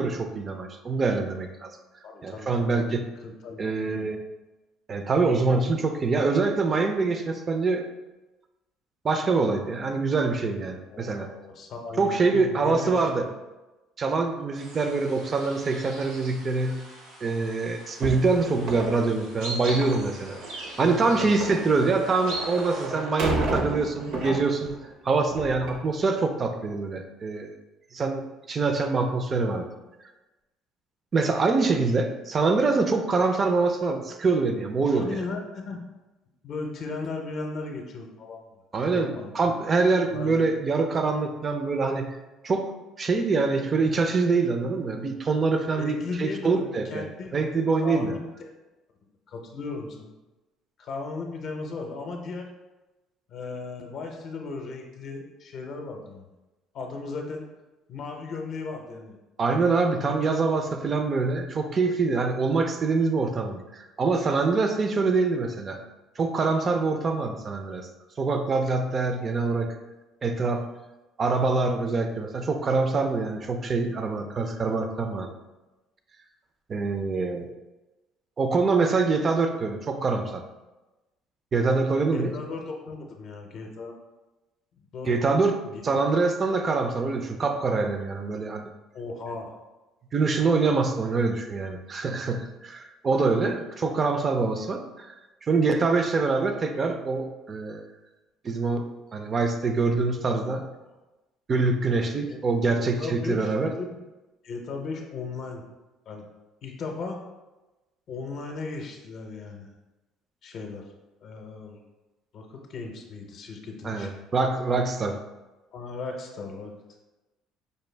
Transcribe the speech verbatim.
çok iyi ama işte onu değerlendirmek lazım. Yani şu an belki e, e, tabii o zaman için çok iyi. Ya özellikle Miami'de geçmesi bence başka bir olaydı. Yani hani güzel bir şey yani mesela. Çok şey bir havası vardı. Çalan müzikler böyle doksanların seksenlerin müzikleri. E, müzikler de çok güzel, radyo müzikler. Bayılıyorum mesela. Hani tam şey hissettiriyoruz ya, tam oradasın sen, Miami'de takılıyorsun, geziyorsun. Havasına yani atmosfer çok tatlıydı böyle. E, insan içini açan bir atmosferi vardı. Mesela aynı şekilde San Andreas'da çok karamsar bir havası vardı. Sıkıyordu beni ya, boğuyordu yani. Böyle trenler bilenler geçiyordu falan. Aynen. Her yer böyle yarı karanlık falan, böyle hani çok şeydi yani, hiç böyle iç açıcı değildi, anladın mı? Bir tonları falan bir şey soluk da renkli bir oyun değildi. Katılıyorum sana. Karanlık bir teması vardı ama diğer e, Vice City'de böyle renkli şeyler vardı yani. Adamın zaten mavi gömleği vardı yani. Aynen abi, tam yaz havası falan böyle. Çok keyifliydi. Hani olmak istediğimiz bir ortamdı. Ama San Andreas'ta hiç öyle değildi mesela. Çok karamsar bir ortam vardı San Andreas'ta. Sokaklar, caddeler, genel olarak etraf, arabalar özellikle mesela çok karamsardı yani. Çok şey, arabalar, klasik arabalar falan vardı. Ee, o konuda mesela G T A dört diyorum. Çok karamsar. G T A dört oynadın mı? G T A dört oynamadım ya. G T A G T A dört San Andreas'tan da karamsar, öyle düşün. Kapkaraydı yani böyle hani. Oha. Gün ışığında oynayamazsın oyunu, öyle düşün yani. O da öyle. Çok karamsar bir havası var. Şu an G T A beş ile beraber tekrar o e, bizim o hani Vice'de gördüğümüz tarzda güllük güneşlik o gerçekçilikle beraber. G T A beş online. Yani ilk defa online'a geçtiler yani şeyler. Ee, Rocket Games miydi şirketin? Evet. Rock, Rockstar. Aa, Rockstar, Rockstar.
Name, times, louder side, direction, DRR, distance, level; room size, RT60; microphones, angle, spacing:
voice 1, 0.0-1.7 2.2-3.0 3.6-4.2 4.9-7.9 9.0-11.3 12.0-13.3 14.0-16.8 17.2-24.7 25.0-27.5 27.9-29.7 31.1-35.2 38.7-42.2 42.4-42.7 43.0-47.1 47.3-48.1 59.4-65.8 66.2-67.9 68.2-69.7 70.2-70.6 71.2-75.3 76.7-77.5 78.4-80.4 81.5-82.3 85.1-85.5 85.8-88.7 90.1-95.1 95.4-97.9 98.4-98.9 99.1-100.7 101.5-103.7 113.8-115.2, right 3 dB, 30° right, 6 dB, 0.4 m, -25 dB
voice 2, 2.0-4.1 10.8-13.1 20.8-21.6 34.9-35.8 36.4-38.5 38.9-39.5 40.1-40.5 45.8-47.3 47.8-48.2 49.3-50.1 50.8-52.5 53.3-56.2 56.7-57.5 57.9-59.2 60.0-60.2 82.1-84.0 84.9-85.2 85.6-86.0 88.9-89.5 100.6-100.7 102.3-102.4 102.7-104.0 104.4-105.7 106.1-106.3 106.6-107.2 108.1-109.7 110.4-110.8 111.2-111.8 112.3-114.2 115.7-116.7, left 3 dB, 55° left, 2 dB, 0.6 m, -36 dB
sound 1, 14.5-22.9, right 2 dB, 85° right, 1.3 m, -41 dB
sound 2, 18.0-24.9 25.2-25.8, right 2 dB, 65° right, 0.7 m, -33 dB
5.2 x 2.2 x 3.2 m, 1.1 s
cardioid pair, 120°, 0 cm